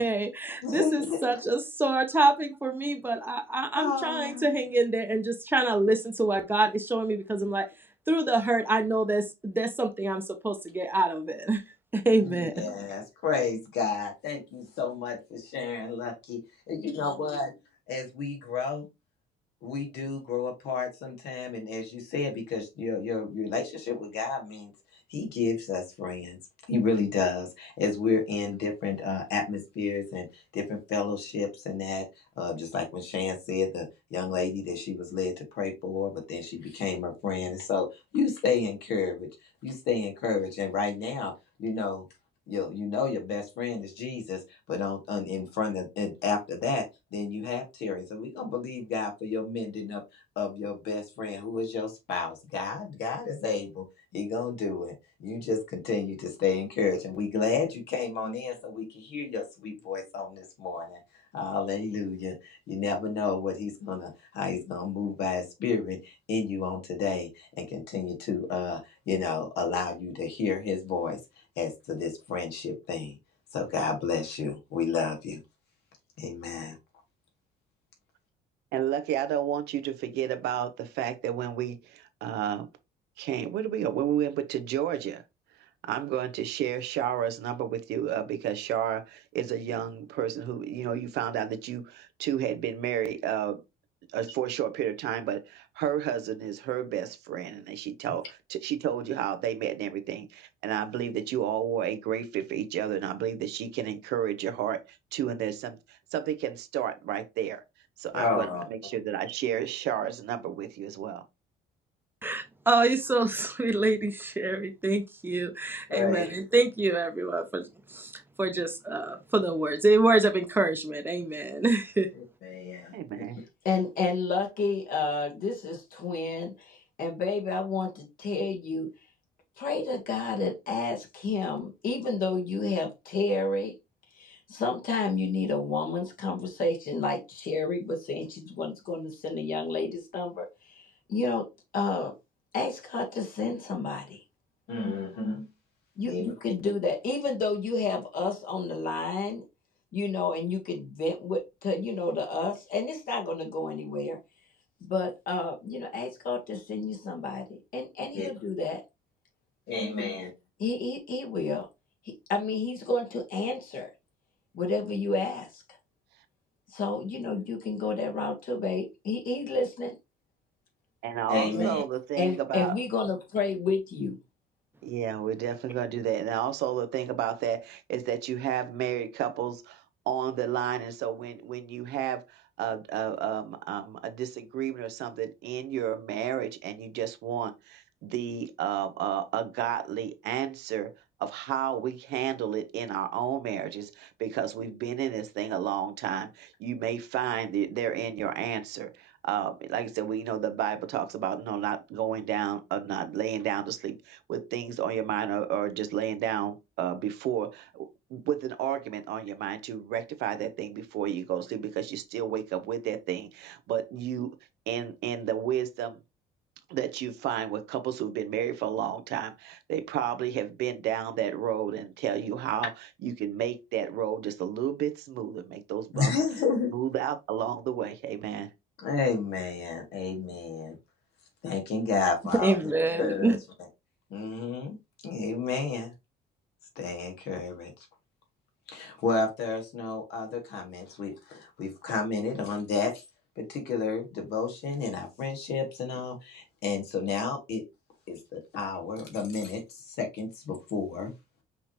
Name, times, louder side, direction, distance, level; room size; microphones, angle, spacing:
voice 1, 0.0-7.7 8.1-11.6 11.9-12.8 112.2-122.1 232.4-233.4, right 2 dB, 10° right, 0.9 m, -26 dB
voice 2, 0.6-1.4 3.8-4.5 12.2-16.4 16.7-17.5 17.9-18.9 19.6-24.7 25.1-26.4 26.7-32.0 32.4-39.3 39.6-41.3 41.6-42.0 42.5-44.4 44.7-46.8 47.1-53.9 54.1-54.9 55.2-61.0 61.3-68.8 69.1-71.2 71.6-73.1 73.5-75.4 76.2-76.8 108.1-108.6 115.9-116.3 122.4-123.0 123.7-123.8 144.7-145.5 146.0-146.3 158.1-158.3 159.7-160.3 171.3-171.8 225.9-226.7 228.8-230.8 231.4-232.5 233.0-233.3 234.1-234.8 235.0-235.9 236.7-237.7 238.7-243.0 243.4-247.6 248.1-251.1, left 5 dB, 75° left, 1.6 m, -31 dB
voice 3, 78.7-82.7 83.2-85.2 85.8-93.6 94.1-107.6 108.0-111.2 122.9-123.4 171.0-172.8 174.8-190.9 191.2-214.3 214.7-216.0 216.7-222.7 223.0-226.2 226.7-228.5, right 10 dB, 80° right, 0.7 m, -31 dB
voice 4, 123.6-128.9 129.6-133.7 134.1-141.5 141.7-142.1 142.5-144.2 146.0-149.4 149.9-154.2 154.8-158.8 160.6-161.6 162.3-163.9 164.5-165.6 166.7-169.9 171.5-171.6 172.2-174.2, left 3 dB, 55° left, 1.5 m, -30 dB
5.5 x 2.8 x 3.0 m
cardioid pair, 110°, 17 cm